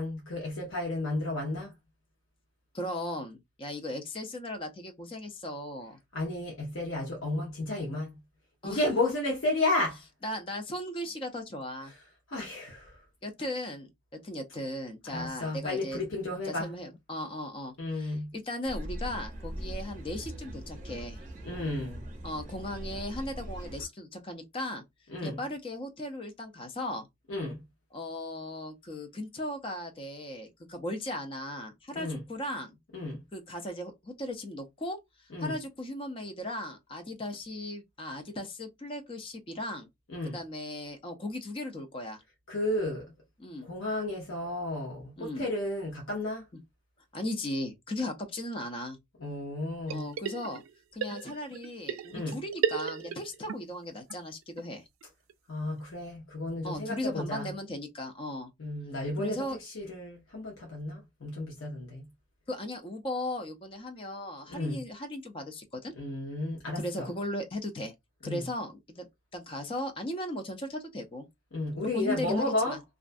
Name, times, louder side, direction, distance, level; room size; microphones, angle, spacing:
voice 1, 0.0-1.7 6.1-8.1 8.6-10.0 11.8-13.0 15.0-16.8 17.8-18.3 21.4-22.0 25.1-25.4 27.3-27.6 31.9-32.3 32.9-33.2 35.3-35.6 40.1-40.4 42.5-43.2 43.6-46.5 49.2-50.0 52.1-52.4 55.5-57.5 58.6-62.0 64.5-64.8 65.9-67.1 68.2-68.5 71.5-72.8, left 2 dB, 80° left, 0.7 m, -33 dB
voice 2, 2.7-6.0 8.6-8.8 10.2-11.9 13.2-13.9 14.2-16.0 16.4-21.2 22.2-24.8 25.2-27.1 27.9-32.8 33.3-39.9 40.3-42.2 43.4-43.7 45.2-45.5 47.1-49.0 49.9-50.6 50.9-54.8 56.6-58.5 59.2-59.6 62.5-65.9 66.8-67.9 68.2-69.1 69.3-71.3 71.9-72.8, left 1 dB, 25° left, 0.4 m, -37 dB
sound 1, 18.7-23.9, equal, 40° right, 0.6 m, -40 dB
sound 2, 49.9-50.7 51.0-53.5 53.8-53.9 54.1-54.2 54.6-54.7 55.0-55.1 55.3-55.4 55.8-55.9, right 7 dB, 90° right, 0.4 m, -34 dB
2.4 x 2.2 x 2.5 m
head